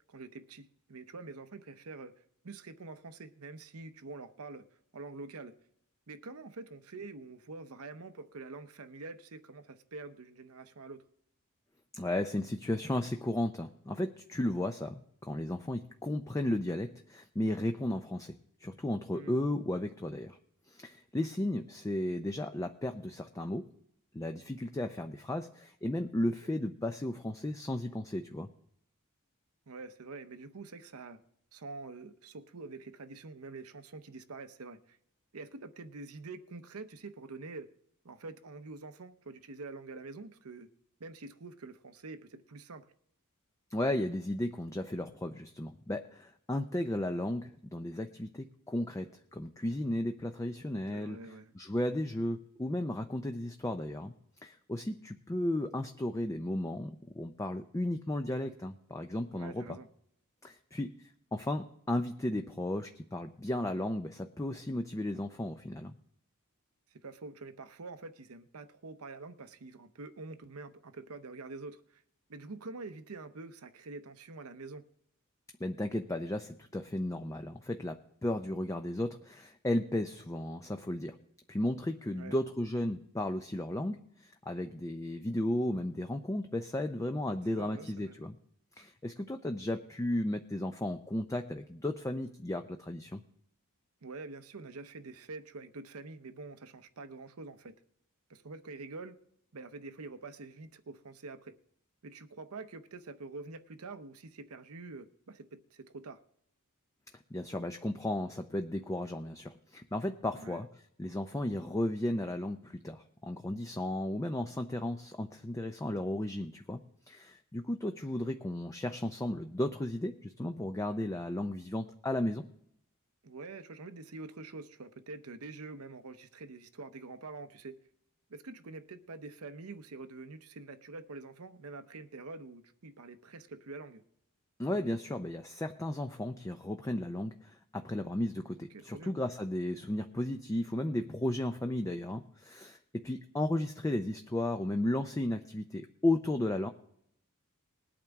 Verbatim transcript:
quand j'étais petit. Mais tu vois, mes enfants, ils préfèrent euh, plus répondre en français, même si, tu vois, on leur parle en langue locale. Mais comment, en fait, on fait ou on voit vraiment pour que la langue familiale, tu sais, comment ça se perd d'une génération à l'autre? Ouais, c'est une situation assez courante, hein. En fait, tu tu le vois ça, quand les enfants ils comprennent le dialecte, mais ils répondent en français, surtout entre Hmm. eux ou avec toi d'ailleurs. Les signes, c'est déjà la perte de certains mots, la difficulté à faire des phrases, et même le fait de passer au français sans y penser, tu vois. Ouais, c'est vrai. Mais du coup, c'est vrai que ça sent, heu, surtout avec les traditions ou même les chansons qui disparaissent, c'est vrai. Et est-ce que tu as peut-être des idées concrètes, tu sais, pour donner, heu, en fait, envie aux enfants, tu vois, d'utiliser la langue à la maison? Parce que même s'ils trouvent que le français est peut-être plus simple. Ouais, il y a des idées qui ont déjà fait leurs preuves, justement. Ben, intègre la langue dans des activités concrètes, comme cuisiner des plats C'est traditionnels, vrai, ouais. jouer à des jeux, ou même raconter des histoires d'ailleurs, hein. Aussi, tu peux instaurer des moments où on parle uniquement le dialecte, hein, par exemple pendant le Ouais, tu repas. raison. Puis, enfin, inviter des proches qui parlent bien la langue, ben, ça peut aussi motiver les enfants au final, hein. C'est pas faux, tu vois? Mais parfois, en fait, ils aiment pas trop parler la langue parce qu'ils ont un peu honte ou même un peu un peu peur des regards des autres. Mais du coup, comment éviter un peu que ça crée des tensions à la maison? Ben, ne t'inquiète pas, déjà, c'est tout à fait normal, hein. En fait, la peur du regard des autres, elle pèse souvent, hein, ça faut le dire. Puis montrer que Ouais, d'autres jeunes parlent aussi leur langue, avec des vidéos ou même des rencontres, ben, ça aide vraiment à c'est pas mal, c'est dédramatiser, vrai. tu vois. Est-ce que toi, tu as déjà pu mettre tes enfants en contact avec d'autres familles qui gardent la tradition? Ouais, bien sûr, on a déjà fait des fêtes, tu vois, avec d'autres familles, mais bon, ça change pas grand-chose en fait. Parce qu'en fait, quand ils rigolent, ben, en fait, des fois, ils repassent vite au français après. Mais tu crois pas que peut-être ça peut revenir plus tard ou si c'est perdu, euh, bah, c'est peut-être c'est trop tard. Bien sûr, bah, je comprends, hein, ça peut être décourageant, bien sûr. Mais en fait, Ouais, parfois, les enfants, ils reviennent à la langue plus tard, en grandissant ou même en s'intéressant en s'intéressant à leur origine, tu vois. Du coup, toi, tu voudrais qu'on cherche ensemble d'autres idées, justement, pour garder la langue vivante à la maison? ouais, tu vois, j'ai envie d'essayer autre chose, tu vois, peut-être euh, des jeux ou même enregistrer des histoires des grands-parents, tu sais. Est-ce que tu connais peut-être pas des familles où c'est redevenu, tu sais, naturel pour les enfants, même après une période où du coup ils parlaient presque plus la langue? Ouais, bien sûr, bah, il y a certains enfants qui reprennent la langue après l'avoir mise de côté, Ok, trop surtout bien. grâce à des souvenirs positifs ou même des projets en famille d'ailleurs, hein. Et puis, enregistrer des histoires ou même lancer une activité autour de la langue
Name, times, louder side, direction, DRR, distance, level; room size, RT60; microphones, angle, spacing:
voice 1, 0.1-2.1 2.4-4.7 4.9-5.5 6.1-11.0 19.1-19.4 29.7-31.2 31.5-35.0 35.3-37.7 38.0-40.7 41.0-42.9 50.9-51.6 59.3-59.9 66.9-72.0 72.3-74.8 82.1-82.4 87.6-88.2 94.0-97.8 98.3-99.2 99.5-101.5 102.0-106.2 110.3-110.6 118.2-118.4 123.2-127.7 128.3-134.0 138.7-139.1, right 3 dB, 90° right, 10 dB, 0.8 m, -46 dB
voice 2, 11.9-18.4 18.6-20.4 20.7-23.7 24.1-28.5 43.7-51.2 51.5-54.1 54.4-59.6 60.4-65.9 75.6-81.2 81.5-88.4 88.8-93.2 107.3-110.7 111.0-116.8 117.1-122.5 134.6-146.7, left 1 dB, 15° left, 6 dB, 0.5 m, -34 dB
20.0 x 8.8 x 3.5 m, 0.71 s
head